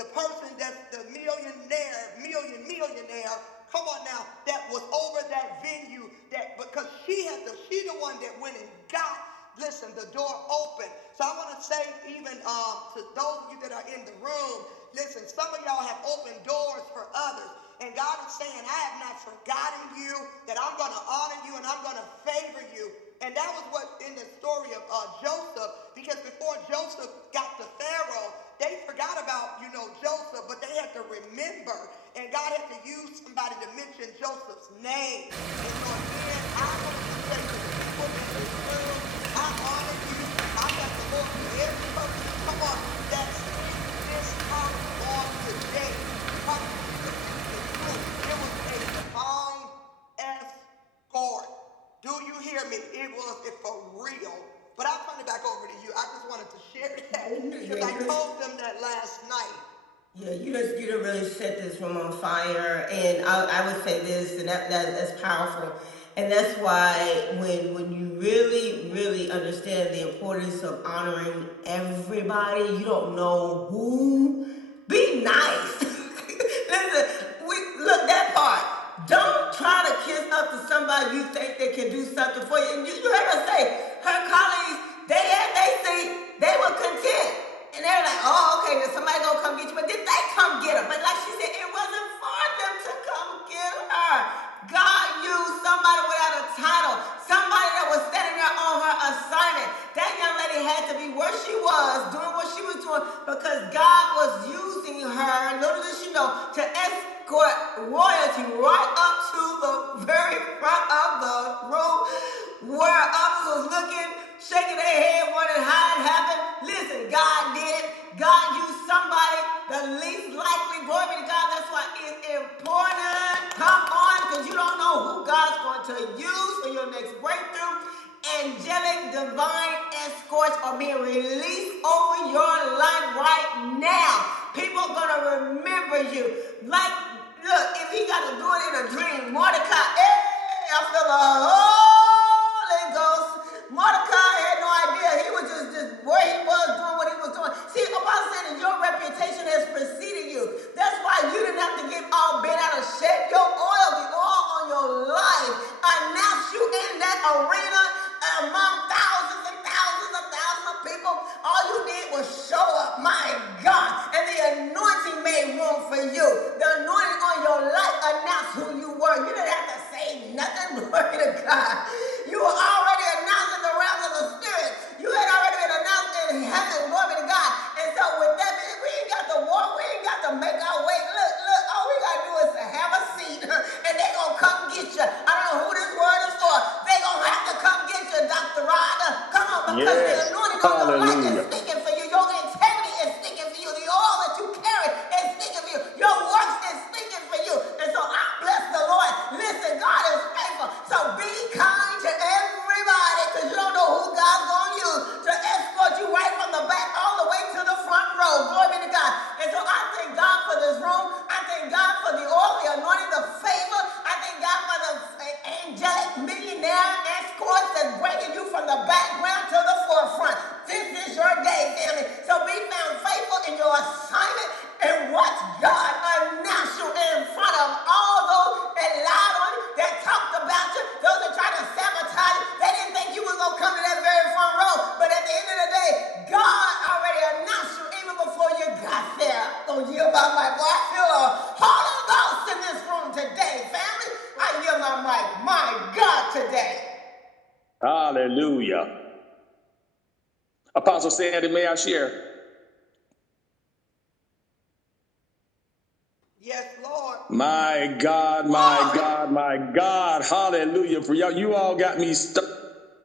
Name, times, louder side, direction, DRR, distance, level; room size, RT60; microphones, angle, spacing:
voice 1, 0.1-3.4 3.7-9.2 9.6-17.5 17.8-22.9 23.2-25.7 25.9-28.3 28.6-35.3 35.6-39.1 39.3-42.8 43.1-46.0 46.3-49.7 50.2-50.5 51.1-51.5 52.0-54.4 54.8-59.6 256.4-257.2, left 10 dB, 75° left, 9 dB, 0.6 m, -33 dB
sound 1, 35.3-49.0, right 5 dB, 40° right, 0.9 m, -33 dB
voice 2, 57.3-58.1 60.1-74.3 74.9-78.6 79.0-84.8 85.1-86.1 86.4-87.3 87.7-107.0 107.3-117.8 118.1-155.5 155.8-246.8 258.5-259.0, left 4 dB, 40° left, 3 dB, 1.5 m, -23 dB
voice 3, 189.7-190.3 190.6-191.4 244.4-244.5 247.8-248.9 250.7-252.1 257.3-262.4, left 2 dB, 15° left, 10 dB, 0.5 m, -22 dB
11.5 x 7.3 x 2.6 m, 1.5 s
supercardioid pair, 100°, 0 cm